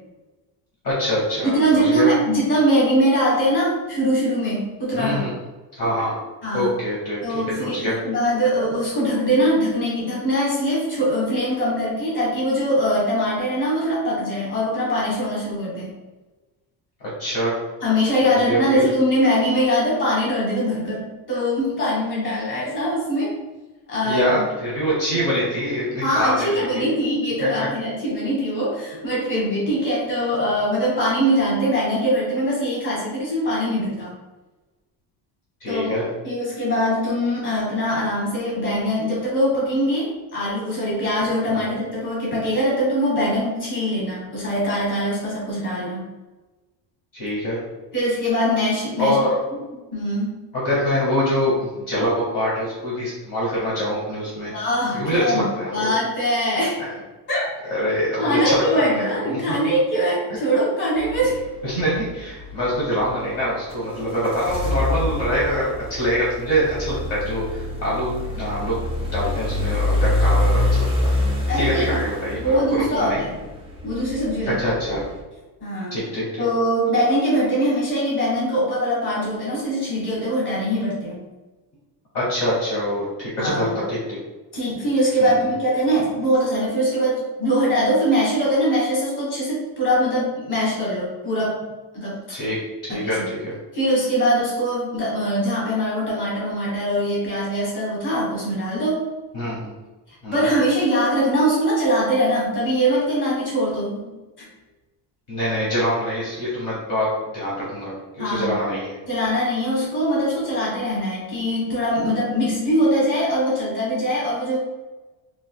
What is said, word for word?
अच्छा अच्छा। जितना जितना उसके। मैं जितना मैगी में डालते हैं ना शुरू शुरू में, उतना हम्म हम्म। डालना। हाँ हाँ। हाँ। ओके ओके तो ठीक है, समझ फिर गया। उसके बाद अ, उसको ढक देना, ढकने की ढकना इसलिए फ्लेम कम करके, ताकि वो जो अ, टमाटर है ना वो थोड़ा पक जाए और वो अपना पानी छोड़ना शुरू कर दे। अच्छा। हमेशा याद समझ गया रखना, जैसे फिर। तुमने मैगी में याद है पानी डाल दिया था भरकर, तो पानी मत डालना ऐसा उसमें। यार फिर भी वो अच्छी ही बनी थी, इतनी हाँ खराब अच्छी नहीं तो बनी थी। बनी थी, ये तो बात है अच्छी बनी थी वो। बट फिर भी ठीक है, तो अ, मतलब पानी नहीं डालते बैंगन के भरते में, बस यही खासियत है कि उसमें पानी नहीं डलता। तो ठीक है। फिर उसके बाद तुम अपना आराम से बैंगन जब तक वो पकेंगे, आलू सॉरी प्याज और टमाटर जब तक वो कि पकेगा, तब तक तुम वो बैंगन छील लेना, वो सारे काला काला उसका सब कुछ डालना। ठीक है। फिर उसके बाद मैश मैश और हम्म। अगर मैं वो जो जला हुआ पार्ट है उसको भी इस्तेमाल करना चाहूँ अपने उसमें, वाह क्योंकि मुझे क्या अच्छा लगता है ना वो। बात है। अरे मुझे खाना अच्छा क्यों लगता है है ना यार, वो। खाना ही क्यों है, छोड़ो खाने में। नहीं, मैं उसको जलाऊंगा नहीं ना, उसको मतलब मैं बता रहा हूँ नॉर्मल रहेगा, अगर अच्छा लगेगा तो मुझे अच्छा लगता है जो आलू हम लोग डालते हैं उसमें, अगर काला वाला तो अच्छा लगता है। ठीक अरे है नहीं ठीक है, आगे बताइए, मैं वो आपको दूसरा रोकूंगा होता नहीं। है, वो दूसरी सब्जी हो अच्छा जाती है। अच्छा। हाँ। ठीक ठीक ठीक। तो बैंगन के भरते में हमेशा ये बैंगन का ऊपर वाला पार्ट जो होता है ना, उसके जो छिलके होते हैं वो हटाने ही पड़ते हैं। अच्छा अच्छा वो ठीक, अच्छा हाँ। भरता, ठीक ठीक। ठीक, फिर उसके बाद हम्म। तुम्हें क्या करना है, बहुत आसान है। फिर उसके बाद वो हटा दो, फिर मैशर होता है ना, मैशर से उसको अच्छे से पूरा मतलब मैश कर लो पूरा, मतलब ठीक ठीक अच्छे है से। ठीक है। फिर उसके बाद उसको अ, जहाँ पे हमारा वो टमाटर वमाटर और ये प्याज व्याज का वो था उसमें डाल दो। हम्म हम्म पर हम्म। हमेशा याद रखना उसको ना चलाते रहना, कभी ये मत करना कि छोड़ दो। नहीं नहीं, जलाऊंगा नहीं, इसलिए तो मैं बात ध्यान रखूंगा कि उसे हाँ, जलाना नहीं है। चलाना नहीं है उसको, मतलब उसको चलाते रहना है कि थोड़ा मतलब मिक्स भी होता जाए और वो चलता भी जाए, और वो जो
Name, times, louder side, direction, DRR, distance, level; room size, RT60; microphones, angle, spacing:
voice 1, 0.8-2.1 4.9-5.3 5.8-6.1 6.5-8.0 17.2-17.5 18.2-18.8 24.0-26.9 27.4-27.7 35.6-36.1 41.5-41.7 47.1-47.6 49.0-49.3 50.5-54.5 54.9-55.9 56.8-56.9 57.7-59.6 61.6-71.1 71.5-72.6 72.9-73.2 74.6-75.0 75.9-76.4 82.1-84.2 85.2-85.5 92.3-92.6 92.8-93.5 99.3-99.7 100.2-100.5 105.3-107.9 108.2-108.9, equal, 45° left, -7 dB, 1.2 m, -24 dB
voice 2, 1.4-5.2 6.4-6.7 7.2-15.9 17.8-23.3 23.9-24.4 26.0-34.1 35.7-36.0 36.2-46.1 47.9-49.2 49.5-49.6 49.9-50.4 54.5-56.8 57.3-57.5 58.2-61.4 71.5-72.0 72.4-73.4 73.8-74.6 75.6-76.0 76.4-81.2 83.4-83.8 84.5-91.6 91.9-92.4 92.9-93.2 93.7-99.0 100.3-104.0 108.2-108.6 109.1-114.6, equal, 25° left, -6 dB, 1.5 m, -22 dB
sound 1, 61.0-75.2, left 1 dB, 10° right, 0.6 m, -26 dB
3.8 x 3.1 x 2.3 m, 1.2 s
cardioid pair, 170°, 45 cm